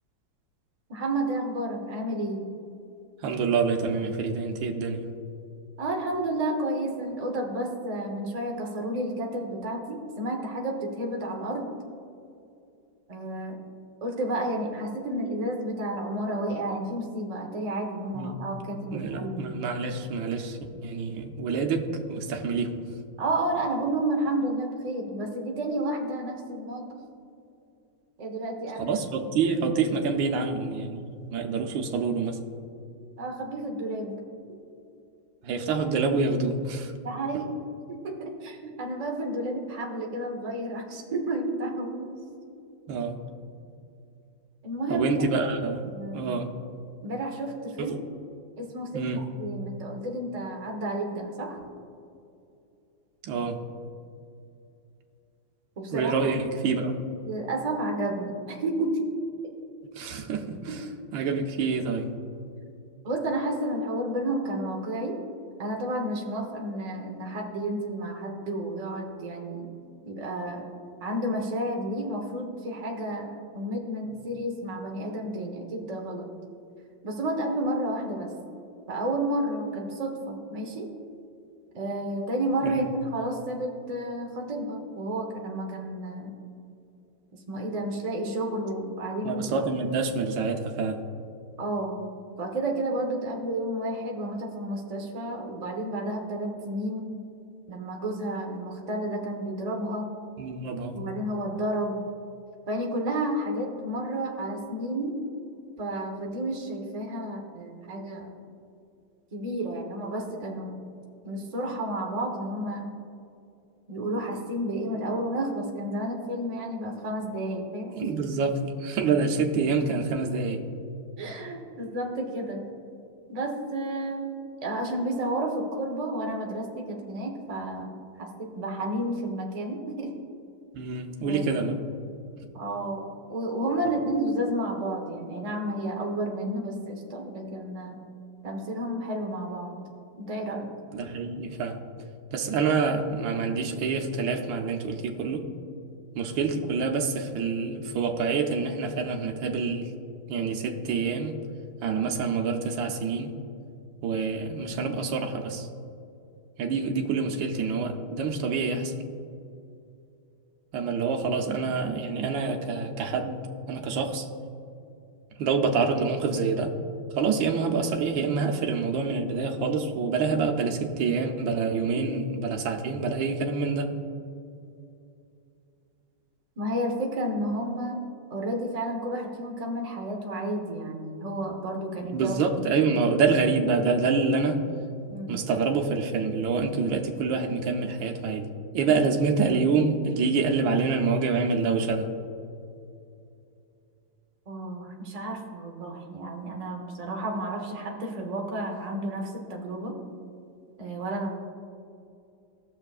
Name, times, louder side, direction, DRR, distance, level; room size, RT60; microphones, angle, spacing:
voice 1, 0.9-2.4 5.8-11.8 13.1-13.6 14.0-19.5 23.2-27.0 28.2-28.9 33.2-34.2 37.0-37.5 37.9-42.2 44.6-45.1 45.9-46.3 47.0-48.0 48.6-51.6 55.8-56.2 57.2-59.0 60.7-60.8 63.0-65.2 65.6-69.7 70.0-70.6 71.0-76.3 77.0-78.3 78.9-80.9 81.7-86.3 87.5-89.4 91.6-92.0 92.4-97.1 97.7-100.1 100.9-102.0 102.7-105.2 105.8-108.3 109.3-110.8 111.2-112.9 113.9-118.1 121.2-122.6 123.3-124.3 124.6-127.9 128.2-130.1 131.2-131.5 132.5-138.0 138.4-139.8 140.2-140.7 176.6-178.0 178.3-182.3 185.1-185.4 194.5-200.0 200.8-201.3, right 1 dB, 30° right, 1 dB, 0.8 m, -31 dB
voice 2, 3.2-5.1 18.1-18.4 18.9-22.8 28.8-32.4 35.4-36.9 42.9-43.2 44.9-46.5 47.8-48.0 48.9-49.2 53.2-53.6 55.9-56.9 60.0-60.8 61.1-62.1 82.6-82.9 89.2-91.0 100.4-101.0 118.0-120.6 130.7-131.8 140.9-141.8 142.3-145.5 146.1-149.9 150.3-151.4 151.8-153.4 154.0-155.7 156.6-158.9 160.7-164.3 165.4-166.7 167.1-173.9 182.1-184.7 185.3-188.5 188.7-192.1, right 4 dB, 80° right, 3 dB, 1.5 m, -27 dB
17.5 x 6.7 x 2.4 m, 2.6 s
omnidirectional pair, 2.1 m